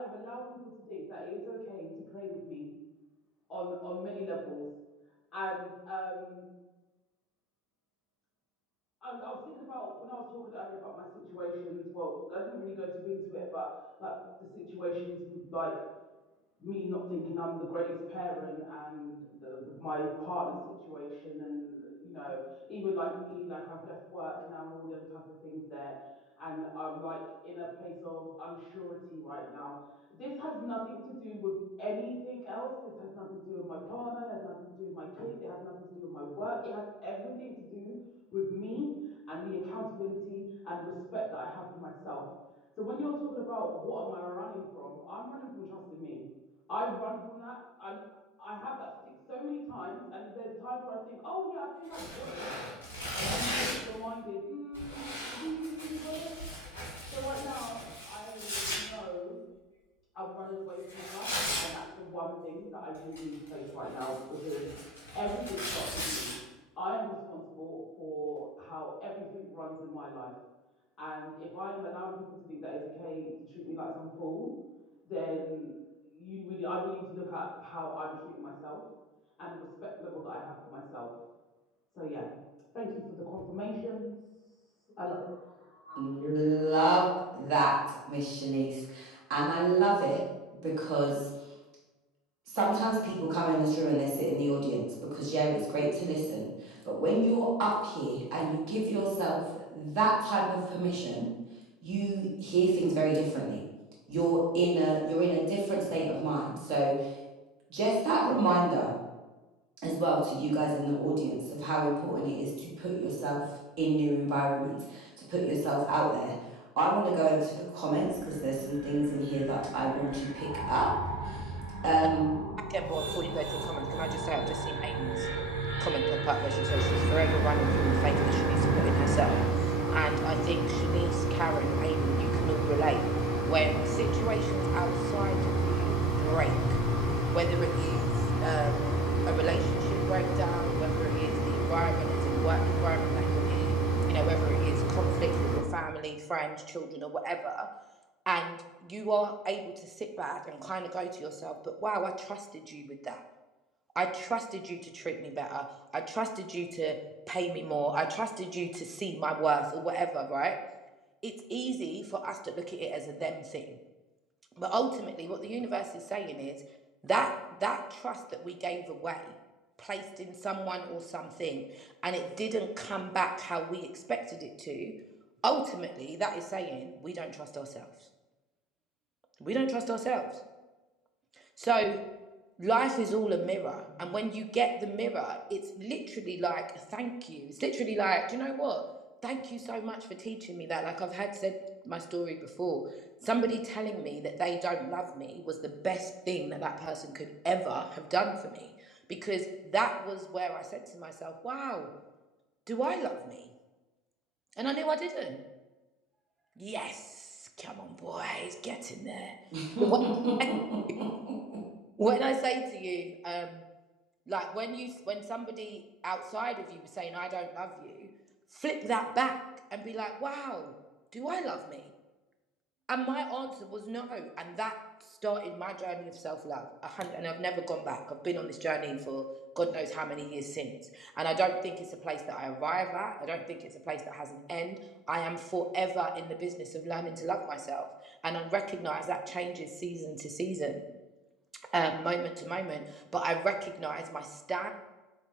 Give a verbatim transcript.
I've allowed people to think that it is okay to pray with me on on many levels. And um I, I was thinking about when I was talking earlier about my situations. Well, I didn't really go too into it, but like the situations with like me not thinking I'm the greatest parent, and the, with my partner's situation, and you know, even like me, like I've left work now and all them type of things there, and I'm like in a place of unsurety right now. This has nothing to do with anything else. This has nothing to do with my partner, it has nothing to do with my kids, it has nothing to do with my work. It has everything to do with me and the accountability and respect that I have for myself. So when you're talking about what am I running from, I'm running from trusting me. I run from that, and I have that stick so many times. And there's times where I think, oh yeah, I think I've got it, and then I get reminded, mm, do you really got it? So right now, I know I'm running away from trust, and that's the one thing that I really need to face right now, because everything starts with me. I am responsible for how everything runs in my life. And if I am allowing people to think that it's okay to treat me like some fool, then you really, I really need to look at how I'm treating myself and the respect level that I have for myself. So yeah, thank you for the confirmations. I love it. Love that, Miss Shanice. And I love it because sometimes people come in this room and they sit in the audience because, yeah, it's great to listen. But when you're up here and you give yourself that type of permission, you hear things very differently. You're in a, you're in a different state of mind. So just that reminder as well to you guys in the audience of how important it is to put yourself in new environments, to put yourself out there. I want to go into the comments because there's some things in here that I want to pick up. Um, Deborah, before you go to the comments, can I just say I've just seen Aiden's comment pop up where she says she's forever running from the faith that Shanice put in herself. And I think Shanice, Karen, Aiden, you can all relate. When situations outside of you break, whether it is um, a relationship breakdown, whether it is the environment, it's a work environment that you're in, you know, whether it is conflict with your family, friends, children, or whatever, and you are able to sit back and kind of go to yourself, but wow, I trusted you with that. I trusted you to treat me better. I trusted you to pay me more. I trusted you to see my worth or whatever, right? It's easy for us to look at it as a them thing. But ultimately, what the universe is saying is that that trust that we gave away, placed in someone or something, and it didn't come back how we expected it to, ultimately, that is saying we don't trust ourselves. We don't trust ourselves. So life is all a mirror. And when you get the mirror, it's literally like a thank you. It's literally like, do you know what? Thank you so much for teaching me that. Like I've had said my story before. Somebody telling me that they don't love me was the best thing that that person could ever have done for me. Because that was where I said to myself, wow, do I love me? And I knew I didn't. Yes, come on, boys, get in there. When I say to you, um, like when you, when somebody outside of you was saying, I don't love you, flip that back and be like, wow, do I love me? And my answer was no. And that started my journey of self-love. And I've never gone back. I've been on this journey for God knows how many years since. And I don't think it's a place that I arrive at. I don't think it's a place that has an end. I am forever in the business of learning to love myself. And I recognise that changes season to season, um, moment to moment. But I recognise my stand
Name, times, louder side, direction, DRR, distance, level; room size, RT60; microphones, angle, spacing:
voice 1, 0.0-2.7 3.5-4.7 5.3-6.4 9.0-13.7 14.0-14.1 14.4-15.7 16.6-22.4 22.7-25.9 26.4-29.8 30.2-38.0 38.3-38.9 39.3-42.2 42.8-46.3 46.7-48.0 48.4-52.5 53.2-56.3 57.1-59.4 60.1-61.3 61.6-64.7 65.1-66.3 66.8-70.3 71.0-74.5 75.0-75.7 76.1-78.8 79.4-81.1 81.9-82.4 82.7-84.1 85.0-86.3, equal, 40° left, -8 dB, 1.4 m, -39 dB
Tearing, 51.9-53.9 54.7-58.8 60.9-61.7 62.9-63.5 63.9-66.3, equal, 85° left, 0.7 m, -37 dB
voice 2, 86.0-87.1 87.3-87.7 88.1-90.2 90.6-91.2 92.5-94.8 95.1-101.3 101.8-103.6 104.1-107.1 107.7-108.9 109.8-113.4 113.8-116.3 116.8-120.9 121.3-121.4 121.8-122.3 209.5-210.5 211.0-211.6, right 2 dB, 55° right, -4 dB, 0.9 m, -29 dB
sound 1, 117.8-129.4, right 3 dB, 80° right, 0.6 m, -33 dB
voice 3, 122.7-125.3 125.8-133.0 133.5-136.8 137.3-138.1 138.4-138.9 139.3-143.8 144.1-147.7 148.3-153.2 154.0-155.6 155.9-157.0 157.3-160.6 161.2-163.6 164.6-166.5 167.0-167.3 167.6-169.2 169.8-174.9 175.4-177.9 179.4-180.3 181.6-182.0 182.6-186.6 186.9-188.8 189.2-191.5 191.8-192.8 193.2-201.9 202.7-203.5 204.6-205.4 206.6-207.3 207.6-209.3 209.8-210.0 212.0-213.6 214.3-218.1 218.5-219.4 219.7-220.7 221.1-221.8 222.9-224.7 225.2-229.2 229.6-234.8 235.1-240.9 241.7-244.7, right 4 dB, 25° right, 6 dB, 0.4 m, -34 dB
Mechanisms, 126.7-145.6, right 2 dB, 65° left, 1.2 m, -28 dB
3.8 x 2.5 x 2.2 m, 1.1 s
figure-of-eight pair, 70°, 0 cm